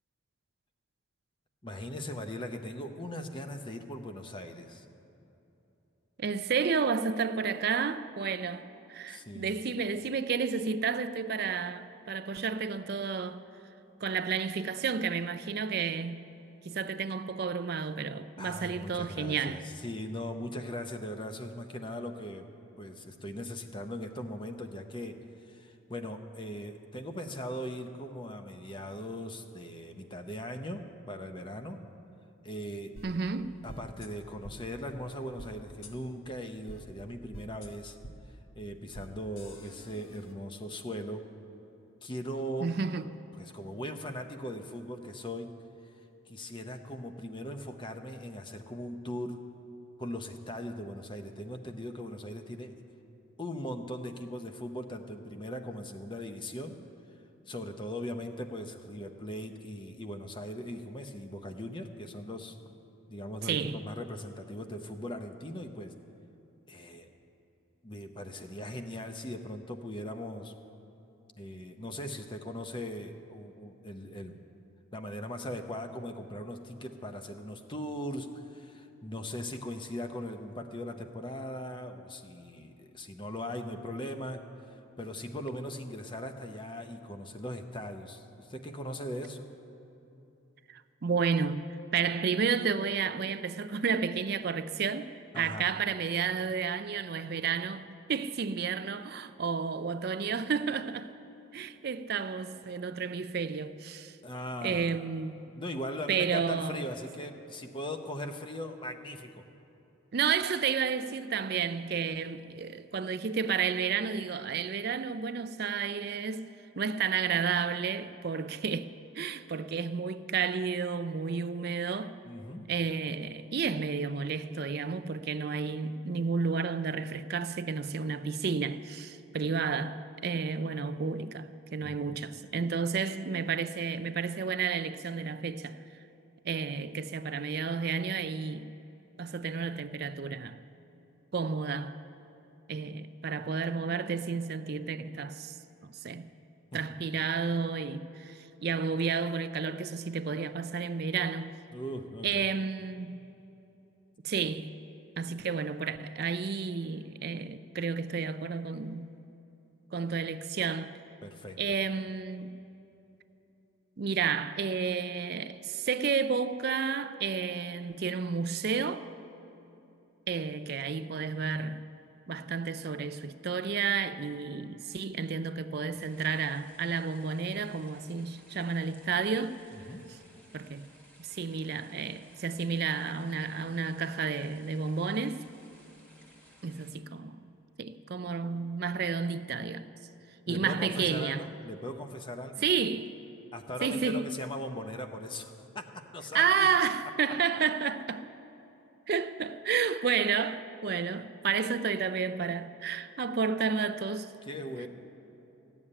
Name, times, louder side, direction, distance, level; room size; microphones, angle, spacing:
voice 1, 1.6-4.9 9.1-9.6 18.4-22.5 22.8-31.8 32.4-32.9 33.6-38.0 38.5-41.3 42.0-42.8 43.4-45.5 45.8-45.9 46.3-49.4 50.0-52.8 53.4-56.8 57.5-62.6 63.1-65.9 66.7-67.1 67.8-70.5 71.4-74.4 74.9-89.5 95.3-95.7 104.2-104.9 105.6-109.4 122.2-122.7 131.8-132.2 146.7-146.9 151.7-152.5 161.2-161.6 179.9-180.1 190.5-192.6 193.5-196.7 204.4-204.9, left 1 dB, 25° left, 0.7 m, -39 dB
voice 2, 6.2-13.4 14.0-16.4 16.6-19.6 33.0-33.7 42.6-43.2 63.4-63.8 90.7-101.1 101.5-104.2 104.6-105.5 106.1-106.8 110.1-116.5 116.8-122.2 122.7-135.8 136.4-138.7 139.2-140.6 141.3-142.0 142.7-145.6 145.8-146.3 146.7-151.5 152.2-153.3 154.2-154.7 155.2-159.2 159.9-161.0 161.6-162.6 164.0-169.1 170.3-171.8 172.3-179.6 180.5-180.9 181.2-185.4 186.6-187.5 187.8-189.9 190.5-191.4 192.6-193.1 193.8-194.3 196.3-198.3 199.1-204.3, right 6 dB, 50° right, 0.4 m, -31 dB
sound 1, 33.0-33.1 33.7-34.1 34.4-34.5 35.4-35.5 35.8-35.9 36.7-36.8 37.3-37.7 38.0-38.1 38.9-39.1 39.4-40.3, equal, 80° left, 1.3 m, -46 dB
sound 2, 175.9-186.9, right 1 dB, 10° left, 1.6 m, -60 dB
15.0 x 7.2 x 9.9 m
head